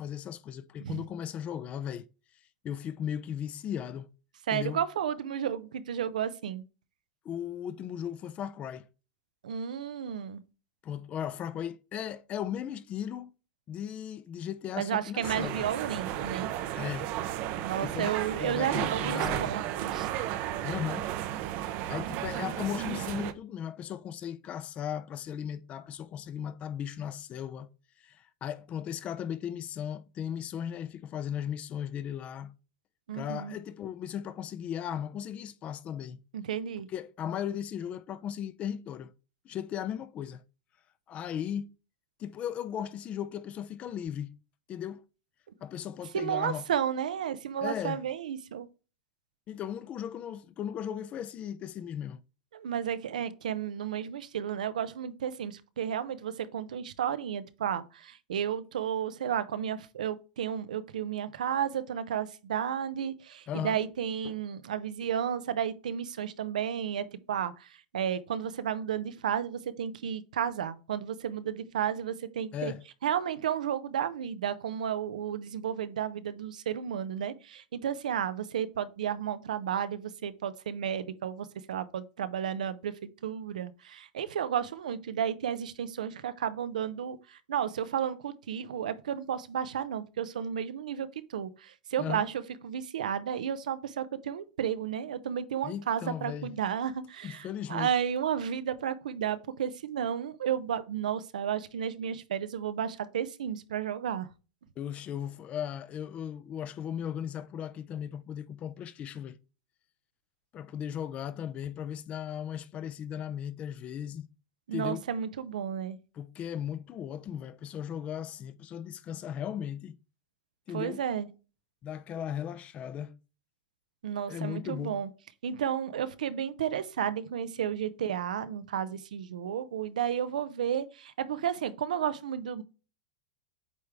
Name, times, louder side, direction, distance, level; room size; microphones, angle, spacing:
voice 1, 0.0-2.1 2.6-4.1 4.5-4.8 7.2-8.9 10.8-13.3 13.7-15.7 16.7-17.1 17.8-18.1 18.4-19.5 20.6-21.1 21.9-27.7 28.0-32.5 33.1-36.2 36.9-39.1 39.4-40.4 41.1-41.7 42.2-44.4 44.7-45.0 45.6-46.6 47.6-48.0 49.5-52.2 63.5-63.8 64.2-64.3 72.5-72.8 92.0-92.3 95.6-96.5 97.2-97.9 104.8-109.4 110.5-114.3 114.7-115.1 116.1-120.0 120.7-121.0 121.8-123.1 124.3-125.0, left 9 dB, 30° left, 0.5 m, -37 dB
voice 2, 4.5-6.6 9.4-10.4 14.8-16.5 17.6-20.1 33.1-33.5 36.3-36.9 46.1-48.7 52.5-67.7 67.9-72.7 73.0-91.1 91.3-104.3 114.7-116.0 120.7-121.3 124.0-125.1 125.4-132.6, right 9 dB, 90° right, 0.6 m, -32 dB
sound 1, 15.2-23.3, right 12 dB, 50° right, 0.6 m, -33 dB
8.4 x 3.2 x 3.5 m
hypercardioid pair, 125°, 4 cm